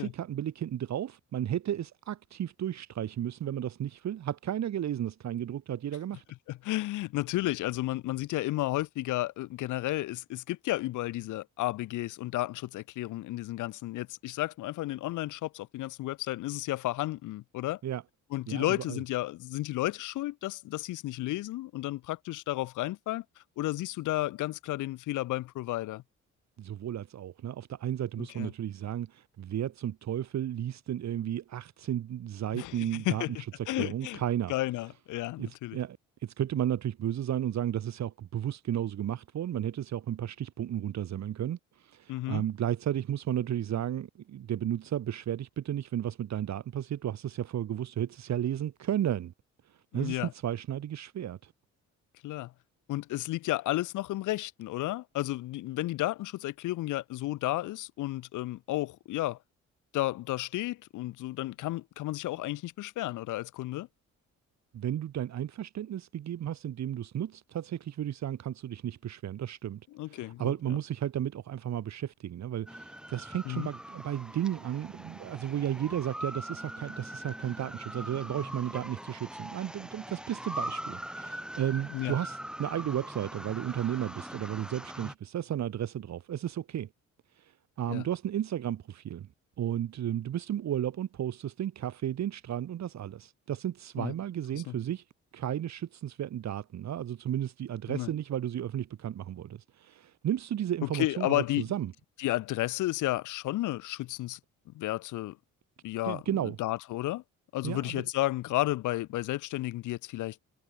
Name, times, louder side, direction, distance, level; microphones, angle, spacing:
voice 1, 0.0-6.2 17.8-18.0 18.5-19.0 26.6-33.2 33.8-34.5 35.4-49.3 49.6-51.5 64.7-69.8 70.1-86.9 87.3-89.3 89.6-95.0 95.3-101.9 106.0-106.6 107.6-108.0, right 11 dB, 65° right, 2.2 m, -33 dB
voice 2, 6.5-17.8 18.3-23.2 23.6-26.0 28.2-28.5 32.5-34.2 34.5-35.8 42.1-42.4 49.9-50.3 52.2-52.5 52.9-59.4 59.9-63.9 69.9-70.8 73.4-73.7 81.9-82.1 87.9-88.0 94.0-94.1 94.5-94.8 97.9-98.1 100.8-101.6 102.2-104.4 104.7-105.4 105.8-107.2 107.5-110.4, left 16 dB, 90° left, 1.6 m, -32 dB
sound 1, 72.7-85.1, equal, 5° right, 2.3 m, -42 dB
cardioid pair, 90°, 30 cm